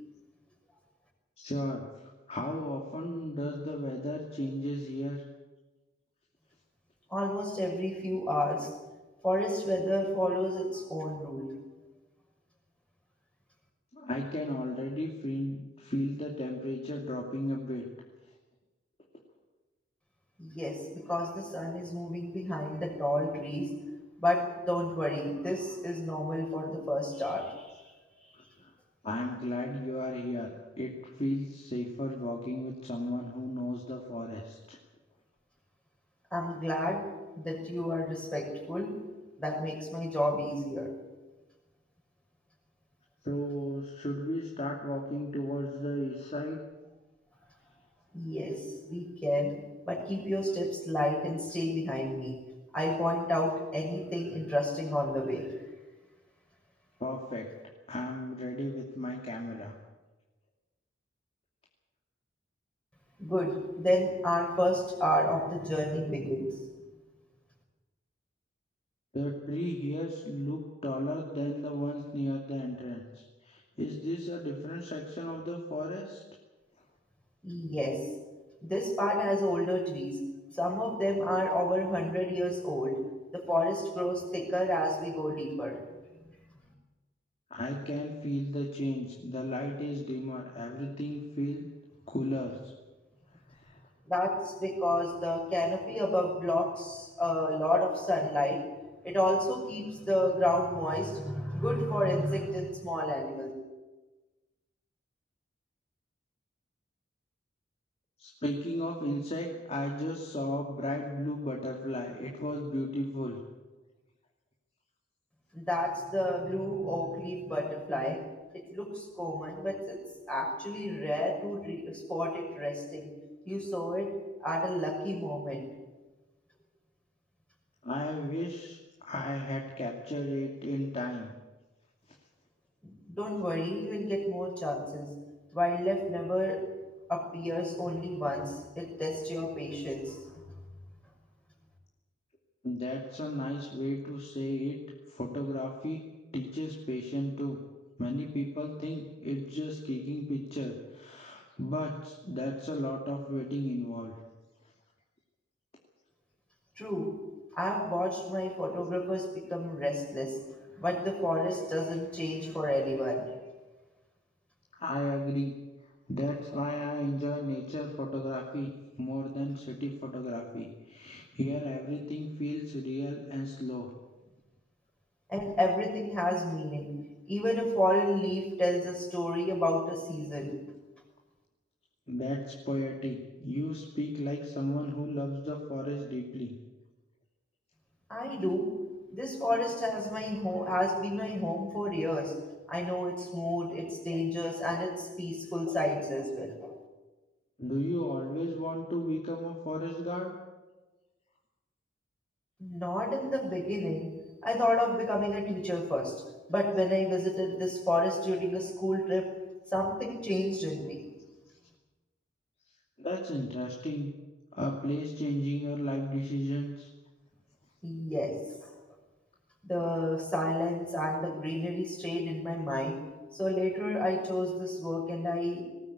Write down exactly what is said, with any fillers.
Sure. How often does the weather changes here? Almost every few hours. Forest weather follows its own rule. I can already feel feel the temperature dropping a bit. Yes, because the sun is moving behind the tall trees. But don't worry, this is normal for the first hour. I'm glad you are here. It feels safer walking with someone who knows the forest. I'm glad that you are respectful. That makes my job easier. So, should we start walking towards the east side? Yes, we can. But keep your steps light and stay behind me. I'll point out anything interesting on the way. Perfect. I'm ready with my camera. Good. Then our first hour of the journey begins. The tree here look taller than the ones near the entrance. Is this a different section of the forest? Yes, this part has older trees. Some of them are over one hundred years old. The forest grows thicker as we go deeper. I can feel the change. The light is dimmer. Everything feels cooler. That's because the canopy above blocks a lot of sunlight. It also keeps the ground moist, good for insect and small animals. Speaking of insect, I just saw a bright blue butterfly. It was beautiful. That's the blue oak leaf butterfly. It looks common, but it's actually rare to re- spot it resting. You saw it at a lucky moment. I wish I had captured it in time. Don't worry, you will get more chances. Wildlife never appears only once, it tests your patience. That's a nice way to say it. Photography teaches patience too. Many people think it's just clicking picture, but that's a lot of waiting involved. True, I've watched my photographers become restless, but the forest doesn't change for anyone. I agree. That's why I enjoy nature photography more than city photography. Here everything feels real and slow. And everything has meaning. Even a fallen leaf tells a story about a season. That's poetic. You speak like someone who loves the forest deeply. I do. This forest has my home has been my home for years. I know its mood, its dangers, and its peaceful sides as well. Do you always want to become a forest guard? Not in the beginning. I thought of becoming a teacher first, but when I visited this forest during a school trip, something changed in me. That's interesting. A place changing your life decisions. Yes, the silence and the greenery stayed in my mind. So later I chose this work and I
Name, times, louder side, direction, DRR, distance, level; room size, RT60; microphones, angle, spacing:
voice 1, 1.4-5.2 13.9-17.9 28.3-28.7 29.0-34.8 43.2-46.6 57.0-57.5 57.9-59.7 69.1-76.2 87.5-91.7 92.1-92.7 93.5-93.8 108.2-113.4 127.8-131.3 142.6-144.8 145.1-146.1 146.3-147.6 148.0-154.1 164.8-165.5 166.1-168.7 169.0-173.9 182.1-186.5 197.6-200.3 213.0-214.1 214.5-216.9, left 1 dB, 35° left, 0 dB, 2.6 m, -34 dB
voice 2, 7.1-8.7 9.2-11.5 20.4-23.7 24.2-27.8 36.3-37.0 37.4-38.9 39.4-40.9 48.1-49.5 49.9-52.4 52.7-55.5 63.2-66.6 77.4-78.0 78.6-80.2 80.5-83.0 83.3-85.8 94.1-98.6 99.0-103.5 115.5-118.2 118.5-120.0 120.3-123.1 123.5-124.1 124.4-125.7 132.8-135.1 135.5-136.6 137.1-140.2 156.8-157.1 157.5-160.3 160.8-163.2 175.3-176.9 177.3-180.5 188.1-188.7 189.1-192.3 192.7-196.7 202.6-204.1 204.4-206.1 206.5-209.3 209.7-211.0 217.8-218.3 218.6-218.7 219.6-223.0 223.3-225.6, left 1 dB, 5° left, 0 dB, 5.9 m, -31 dB
20.5 x 18.5 x 8.6 m, 1.1 s
head